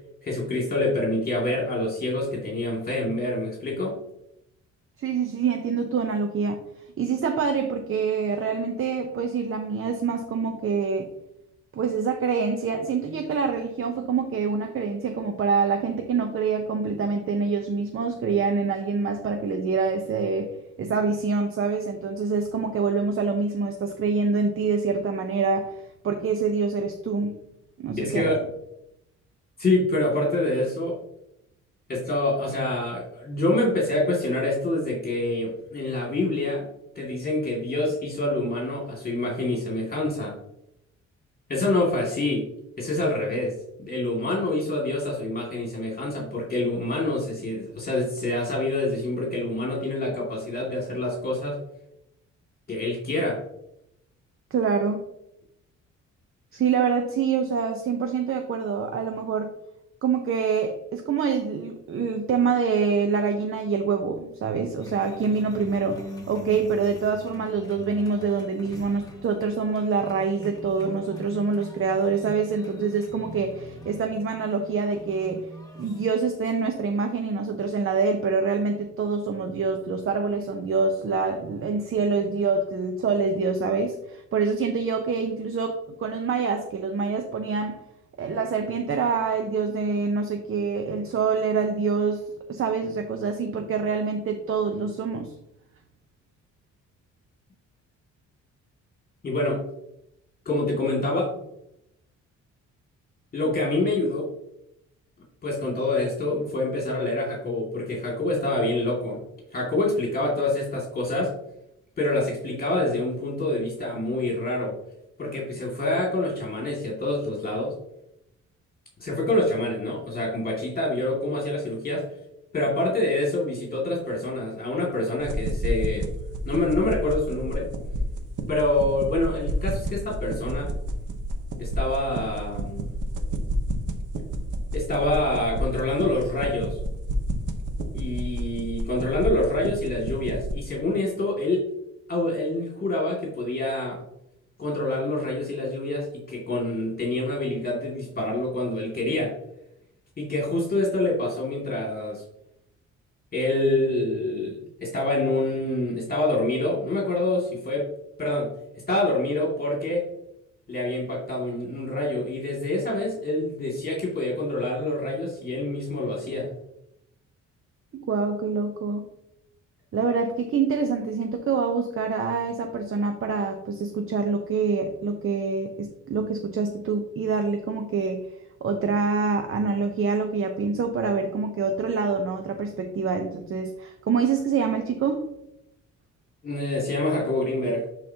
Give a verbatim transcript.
Jesucristo le permitía ver a los ciegos que tenían fe en ver, ¿me explico? Sí, sí, sí, entiendo tu analogía. Y sí está padre porque realmente, pues sí, la mía es más como que, pues esa creencia. Siento yo que la religión fue como que una creencia como para la gente que no creía completamente en ellos mismos, creían en alguien más para que les diera ese, esa visión, ¿sabes? Entonces es como que volvemos a lo mismo, estás creyendo en ti de cierta manera porque ese Dios eres tú. No Y sé es qué. que, sí, pero aparte de eso, esto, o sea, yo me empecé a cuestionar esto desde que en la Biblia te dicen que Dios hizo al humano a su imagen y semejanza. Eso no fue así, eso es al revés. El humano hizo a Dios a su imagen y semejanza porque el humano se, sie- o sea, se ha sabido desde siempre que el humano tiene la capacidad de hacer las cosas que él quiera. Claro. Sí, la verdad sí, o sea, cien por ciento de acuerdo. A lo mejor como que es como el, el tema de la gallina y el huevo, ¿sabes? O sea, ¿quién vino primero? Ok, pero de todas formas los dos venimos de donde mismo, nosotros somos la raíz de todo, nosotros somos los creadores, ¿sabes? Entonces es como que esta misma analogía de que Dios está en nuestra imagen y nosotros en la de Él, pero realmente todos somos Dios, los árboles son Dios, la, el cielo es Dios, el sol es Dios, ¿sabes? Por eso siento yo que incluso con los mayas, que los mayas ponían, eh, la serpiente era el dios de no sé qué, el sol era el dios, ¿sabes? O sea, cosas así, porque realmente todos lo somos. Y bueno, como te comentaba, lo que a mí me ayudó, pues con todo esto, fue empezar a leer a Jacobo, porque Jacobo estaba bien loco. Jacobo explicaba todas estas cosas, pero las explicaba desde un punto de vista muy raro, porque pues, se fue a- con los chamanes y a todos los lados. Se fue con los chamanes, ¿no? O sea, con Pachita vio cómo hacía las cirugías, pero aparte de eso visitó a otras personas, a una persona que se... No me, no me recuerdo su nombre, pero bueno, el caso es que esta persona estaba estaba controlando los rayos y controlando los rayos y las lluvias. Y según esto, él, él juraba que podía controlar los rayos y las lluvias y que con, tenía una habilidad de dispararlo cuando él quería. Y que justo esto le pasó mientras él estaba en un... estaba dormido. No me acuerdo si fue... Perdón, estaba dormido porque le había impactado un, un rayo. Y desde esa vez él decía que podía controlar los rayos y él mismo lo hacía. Guau, qué loco. La verdad que qué interesante. Siento que voy a buscar a esa persona para pues escuchar lo que, lo que, es- lo que escuchaste tú y darle como que otra analogía a lo que ya pienso para ver como que otro lado, ¿no? Otra perspectiva. Entonces, ¿cómo dices que se llama el chico? Eh, se llama Jacobo Greenberg.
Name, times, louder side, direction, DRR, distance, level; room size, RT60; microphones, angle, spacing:
voice 1, 0.2-4.0 28.0-28.4 29.6-31.0 31.9-36.7 37.0-40.4 41.5-42.5 42.8-51.6 52.7-53.4 99.2-99.6 100.5-101.4 103.3-104.3 105.4-109.2 109.5-111.3 112.0-114.7 115.2-117.7 119.0-122.0 122.5-126.1 126.5-127.7 128.5-130.7 131.6-132.8 134.7-136.8 137.9-141.6 142.1-144.0 144.6-149.3 150.2-152.2 153.3-157.9 158.2-158.5 158.9-160.0 160.7-166.5 186.4-187.9, left 2 dB, 30° left, -3 dB, 2.3 m, -26 dB
voice 2, 5.0-6.6 7.0-11.1 11.7-20.5 20.8-27.4 27.8-28.4 54.5-55.0 56.5-59.5 60.0-66.0 66.3-75.5 75.8-87.8 88.2-92.2 92.5-95.3 167.9-169.1 169.9-178.2 178.6-185.2, right 5 dB, 45° right, 5 dB, 0.8 m, -26 dB
sound 1, 64.8-76.1, equal, 10° left, 1.5 m, -42 dB
sound 2, 125.2-140.6, right 1 dB, 80° right, 1.1 m, -30 dB
11.0 x 4.1 x 2.8 m, 0.82 s
cardioid pair, 90°, 30 cm